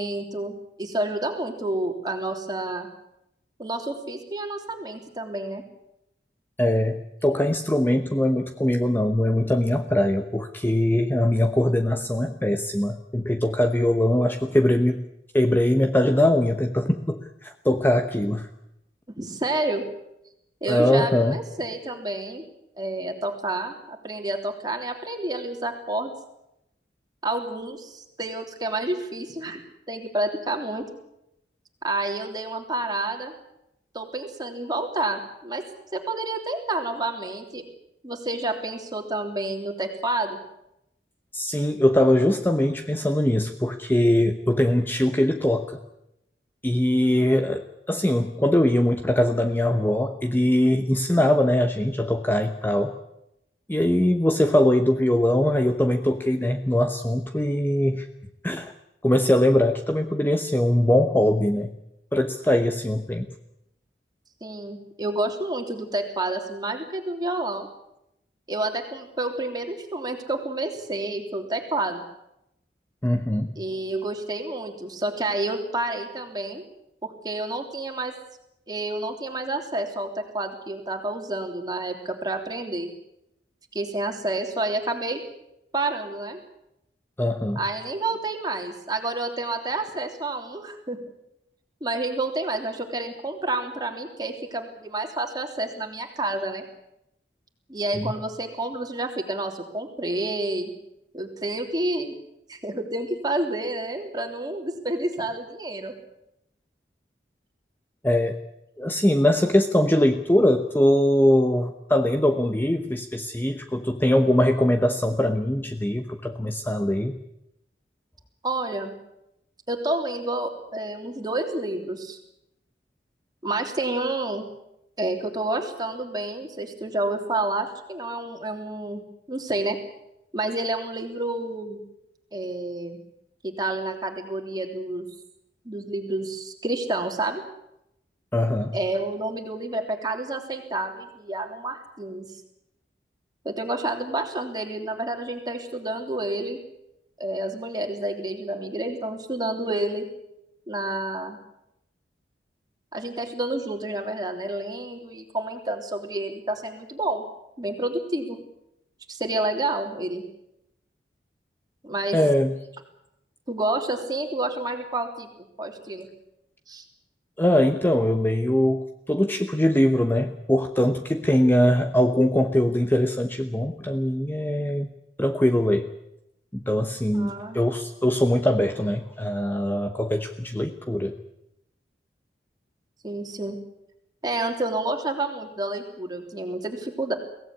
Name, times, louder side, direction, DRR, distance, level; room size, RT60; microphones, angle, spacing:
voice 1, 0.0-2.9 3.6-5.6 19.2-19.8 20.6-22.4 22.8-26.1 27.2-29.6 29.9-30.8 31.8-33.3 33.9-35.6 35.9-37.6 38.0-40.4 64.4-67.7 68.5-72.0 73.5-76.6 77.0-78.1 78.7-82.9 83.7-85.2 85.7-86.4 87.5-91.0 91.8-96.6 97.7-100.7 101.1-102.1 102.5-105.9 118.4-118.9 119.7-122.2 123.4-124.5 125.0-129.0 129.3-129.8 130.3-131.8 132.3-133.0 133.4-135.1 135.6-137.4 138.7-142.3 143.4-146.6 147.2-150.0 150.7-151.4 152.9-157.2 157.6-158.4 159.1-160.2 161.8-162.2 163.5-166.1 166.7-166.8 177.1-177.6 183.0-183.6 184.2-187.1, right 2 dB, 25° right, 3 dB, 3.3 m, -29 dB
voice 2, 6.6-15.0 15.3-18.5 20.7-21.4 41.3-45.8 46.6-52.9 53.7-58.1 58.4-58.7 59.0-61.7 62.1-63.3 73.0-73.6 87.2-87.6 97.9-98.1 108.0-108.4 108.8-117.2 138.3-138.7 162.1-162.5 167.4-174.9 175.2-175.9 176.5-181.1, left 1 dB, 10° left, 6 dB, 1.0 m, -22 dB
23.0 x 17.5 x 9.8 m, 0.85 s
head